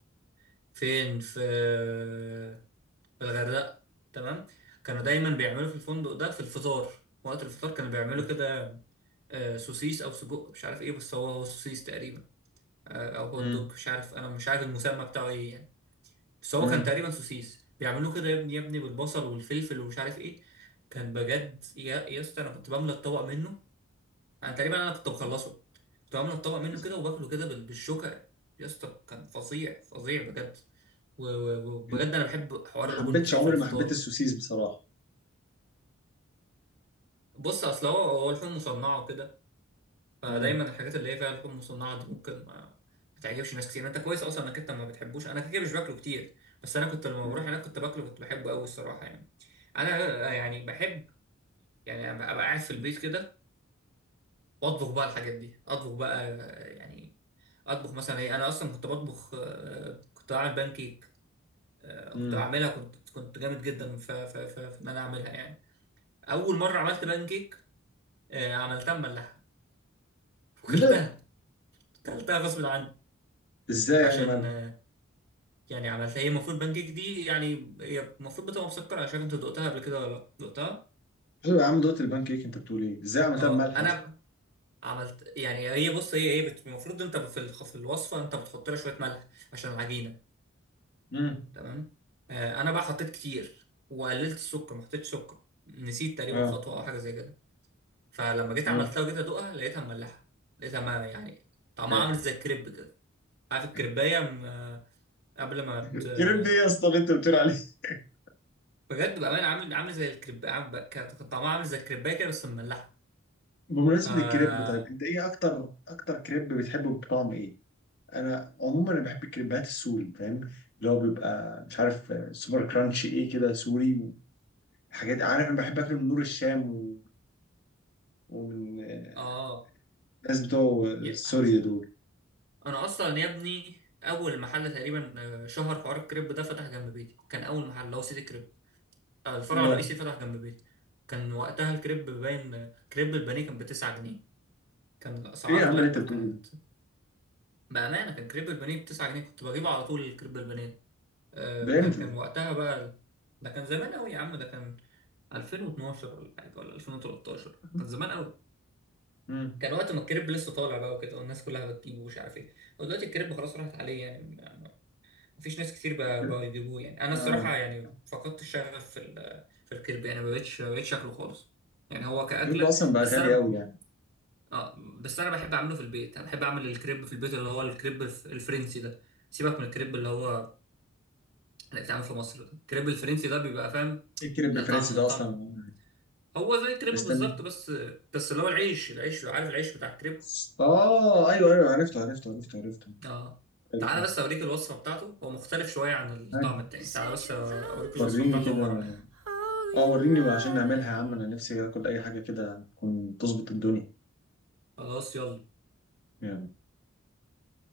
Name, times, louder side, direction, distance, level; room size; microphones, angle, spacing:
voice 1, 0.8-2.6 3.2-3.7 4.1-4.4 4.8-7.0 7.2-8.8 9.3-12.2 12.9-15.6 16.4-23.5 24.4-25.5 26.1-28.2 28.6-30.5 31.2-33.9 37.3-39.3 40.2-42.7 43.2-46.3 46.6-49.2 49.7-51.0 51.9-53.3 54.6-57.1 57.7-60.0 60.3-60.9 61.8-65.5 66.2-67.5 68.3-69.3 70.6-71.1 72.0-72.9 74.0-74.7 75.7-80.8 83.4-84.1 84.8-90.1 91.6-91.9 92.3-93.5 93.9-95.3 95.7-97.3 98.1-100.2 100.6-101.4 101.8-102.9 103.5-104.8 105.4-106.5 108.9-112.9 114.0-114.8 129.1-129.6 131.0-131.3 132.6-133.8 134.0-138.4 139.2-140.5 141.1-144.2 145.0-146.3 147.7-150.7 151.3-152.9 153.4-154.8 155.3-157.5 157.8-158.3 159.6-164.7 165.4-167.8 168.1-169.4 169.7-171.4 171.9-172.7 173.0-173.5 174.5-178.9 179.3-180.5 181.7-184.0 184.5-185.3 186.3-190.2 193.0-193.3 193.8-198.9 204.8-205.4, right 2 dB, 55° right, 2.4 m, -33 dB
voice 2, 32.8-34.7 40.3-40.5 47.2-47.4 62.1-62.4 70.7-71.0 73.7-74.4 81.4-83.9 91.1-91.5 96.3-96.6 98.7-98.9 101.9-102.0 105.8-108.0 113.7-117.5 118.1-120.5 120.8-124.1 124.9-127.0 128.3-129.1 130.2-131.8 139.5-139.8 145.5-146.4 151.6-152.1 157.7-157.9 159.3-159.5 166.2-166.3 167.1-167.5 172.4-173.7 184.3-185.6 186.9-187.3 190.3-192.7 193.7-194.0 196.3-196.5 198.0-198.9 199.7-203.9 206.2-206.5, left 1 dB, 55° left, 1.5 m, -27 dB
Female singing, 196.7-199.0 199.3-201.3 201.8-202.1, right 4 dB, 90° right, 0.8 m, -37 dB
12.5 x 7.2 x 2.3 m
head